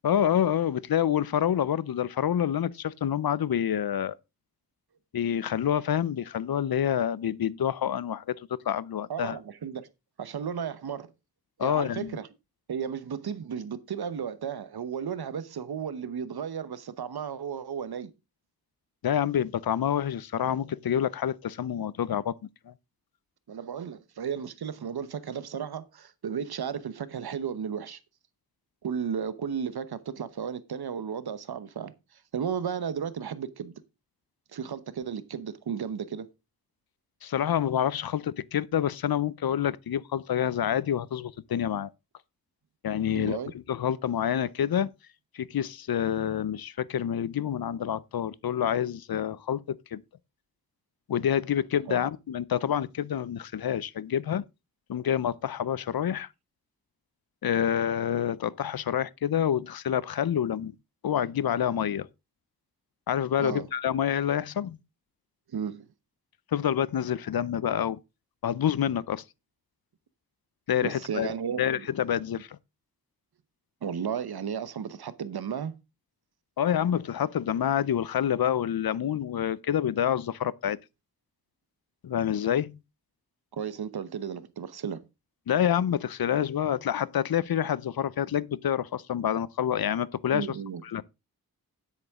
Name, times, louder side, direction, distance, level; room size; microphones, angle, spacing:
voice 1, 0.0-4.2 5.1-9.4 11.6-12.2 19.0-22.3 22.7-22.8 37.2-41.9 42.8-43.4 43.7-44.9 45.3-50.0 51.1-54.4 54.9-56.3 57.4-60.7 61.0-62.1 63.1-64.8 66.5-68.0 68.4-69.2 70.7-71.3 71.6-72.6 76.6-80.8 82.0-82.7 85.5-90.6 90.8-91.0, left 9 dB, 75° left, 0.6 m, -27 dB
voice 2, 9.1-9.9 10.2-11.1 11.6-12.3 12.7-18.1 23.5-28.0 28.8-31.9 32.3-33.7 34.5-36.3 43.1-43.5 51.9-52.0 63.4-63.6 65.5-65.8 70.8-71.9 73.8-75.7 83.5-85.0 90.3-90.8, right 7 dB, 85° right, 1.0 m, -34 dB
10.0 x 8.2 x 3.6 m
wide cardioid pair, 75°, 37 cm